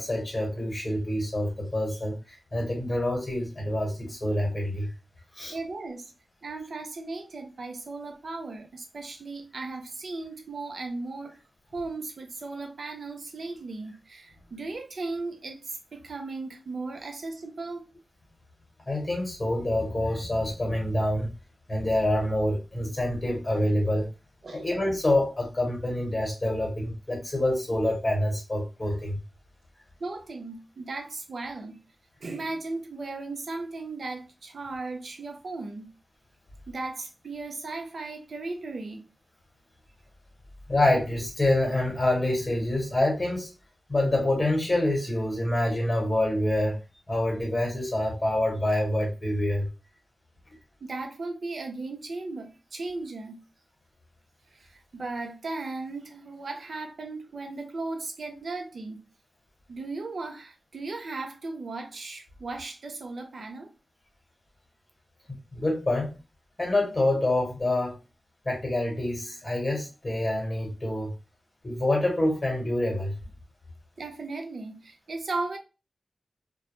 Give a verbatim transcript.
such a crucial piece of the person, and the technology is advancing so rapidly. It is. I'm fascinated by solar power, especially I have seen more and more homes with solar panels lately. Do you think it's becoming more accessible? I think so. The costs are coming down, and there are more incentive available. I even saw a company that's developing flexible solar panels for clothing. Noting that's well. Imagine wearing something that charge your phone. That's pure sci-fi territory. Right, it's still in early stages, I think, but the potential is huge. Imagine a world where our devices are powered by what we wear. That will be a game chamber changer. But then what happened when the clothes get dirty? Do you wa- do you have to watch wash the solar panel? Good point. I not thought of the practicalities. I guess they are need to be waterproof and durable. Definitely. It's always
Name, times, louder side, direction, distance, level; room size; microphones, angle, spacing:
voice 1, 0.0-4.9 5.3-5.5 18.9-21.3 21.7-24.1 24.5-29.2 40.7-43.5 43.9-46.8 47.1-49.7 65.5-66.1 66.6-68.0 68.4-71.1 71.6-73.2, left 1 dB, 35° left, 1.0 m, -26 dB
voice 2, 5.5-6.1 6.4-11.3 11.7-17.8 24.4-24.7 30.0-31.8 32.2-35.9 36.7-39.0 50.8-53.4 54.5-59.0 59.7-63.7 74.0-75.6, right 3 dB, 70° right, 0.6 m, -36 dB
2.2 x 2.0 x 2.9 m
cardioid pair, 55°, 0 cm